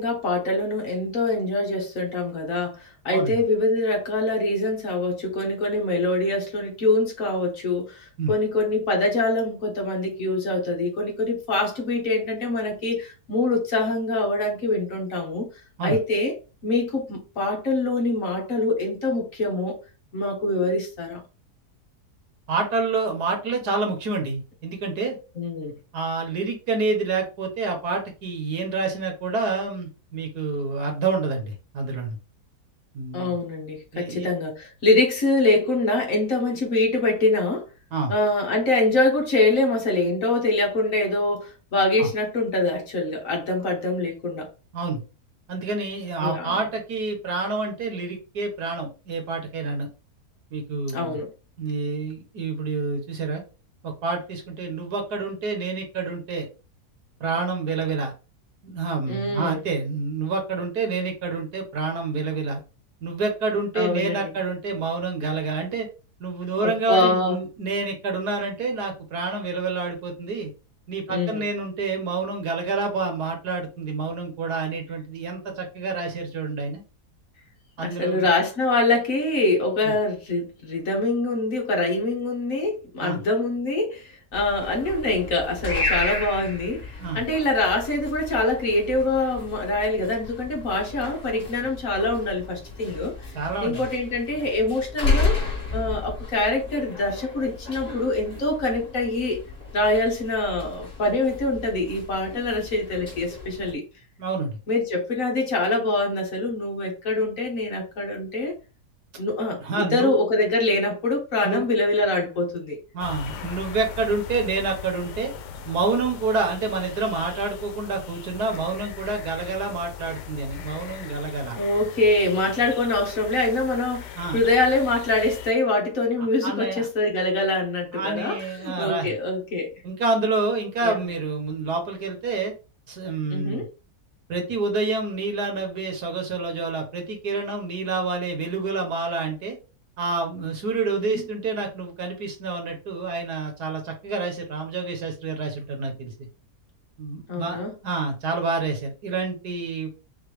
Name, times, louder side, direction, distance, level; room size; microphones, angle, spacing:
voice 1, 0.0-15.5 15.8-16.3 16.6-19.8 20.1-21.2 25.3-25.8 33.1-37.7 38.1-44.5 46.2-46.6 50.9-51.3 59.1-59.6 63.7-64.3 66.6-67.4 71.1-71.4 77.8-99.4 99.7-103.9 104.7-108.5 109.2-112.8 121.6-129.7 130.8-131.0 133.3-133.7 140.9-141.2 147.3-147.7, left 2 dB, 55° left, 1.7 m, -24 dB
voice 2, 22.5-25.2 25.9-32.2 32.9-33.3 33.9-34.3 37.9-38.1 42.0-42.1 44.7-45.0 45.5-49.9 50.5-51.2 51.6-53.4 53.8-56.5 57.2-58.1 58.6-62.6 63.0-65.9 66.2-70.5 70.9-76.8 77.8-78.3 79.8-79.9 83.0-83.2 87.0-87.3 93.3-93.8 104.2-104.6 109.6-110.1 111.4-111.7 112.9-115.3 115.7-121.6 124.2-124.4 126.4-126.9 127.9-129.1 129.8-132.5 132.9-133.6 134.3-139.6 140.0-146.1 147.0-149.9, right 3 dB, 70° right, 1.8 m, -28 dB
sound 1, 84.3-103.7, left 3 dB, 35° left, 2.6 m, -32 dB
sound 2, 113.0-125.5, left 8 dB, 90° left, 1.2 m, -39 dB
5.9 x 2.8 x 3.2 m
omnidirectional pair, 1.7 m